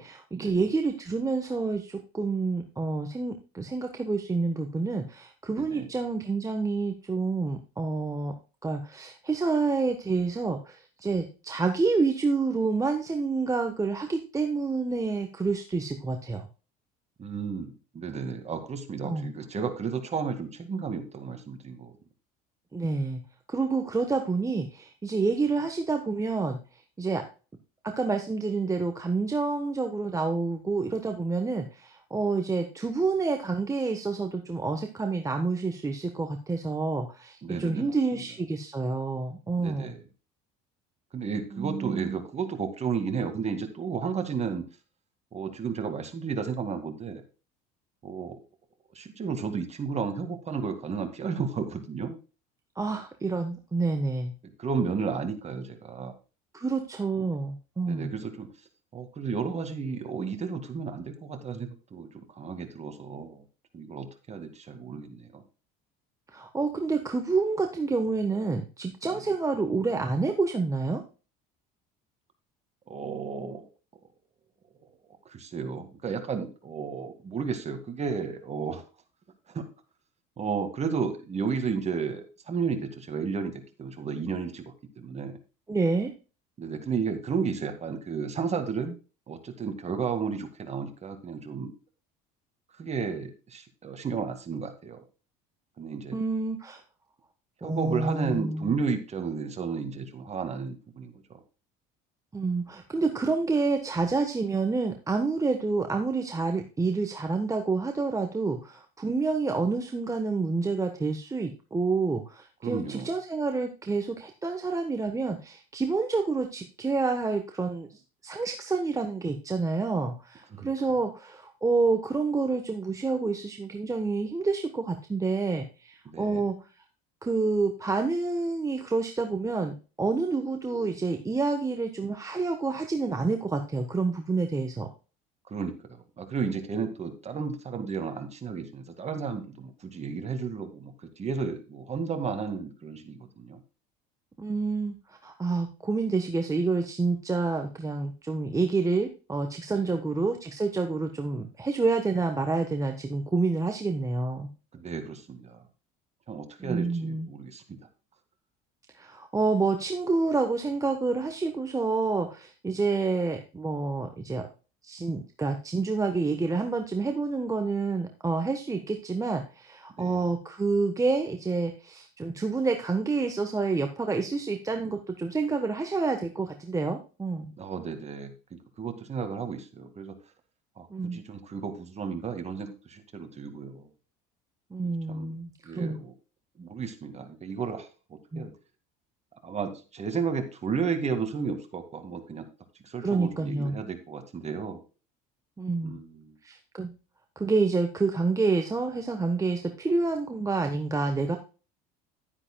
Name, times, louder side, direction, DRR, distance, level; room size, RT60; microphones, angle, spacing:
voice 1, 0.0-8.3 8.6-16.4 19.0-19.3 22.7-23.2 23.5-26.6 27.0-27.2 27.8-39.9 41.5-42.2 52.8-54.3 56.5-58.1 66.3-71.0 85.7-86.1 96.1-96.8 97.6-98.7 102.3-126.6 127.2-134.9 144.4-154.5 156.6-157.3 158.9-164.5 164.8-177.5 180.9-181.2 184.7-186.0 188.3-188.5 193.0-193.8 195.6-195.9 196.4-196.9 197.4-201.4, right 3 dB, 15° right, 5 dB, 1.2 m, -28 dB
voice 2, 5.5-5.9 17.2-22.0 37.4-37.9 38.1-38.2 39.6-40.0 41.1-44.7 45.3-47.2 48.0-48.4 49.0-52.2 54.4-56.2 57.2-57.3 57.9-58.5 58.9-63.4 63.7-65.4 69.1-69.3 72.9-73.7 74.8-74.9 75.3-78.8 79.5-79.7 80.4-85.4 86.6-89.0 89.3-91.7 92.8-95.0 95.8-96.2 97.6-101.1 112.6-113.1 120.5-120.7 126.1-126.4 135.5-143.6 149.7-149.9 154.7-155.6 156.3-157.8 170.0-170.2 177.6-180.2 180.8-183.9 184.8-185.3 185.6-186.1 186.6-188.5 189.4-192.5 192.8-194.8 195.8-196.3, right 5 dB, 35° right, 7 dB, 2.1 m, -33 dB
11.0 x 9.9 x 2.3 m, 0.33 s
supercardioid pair, 95°, 20 cm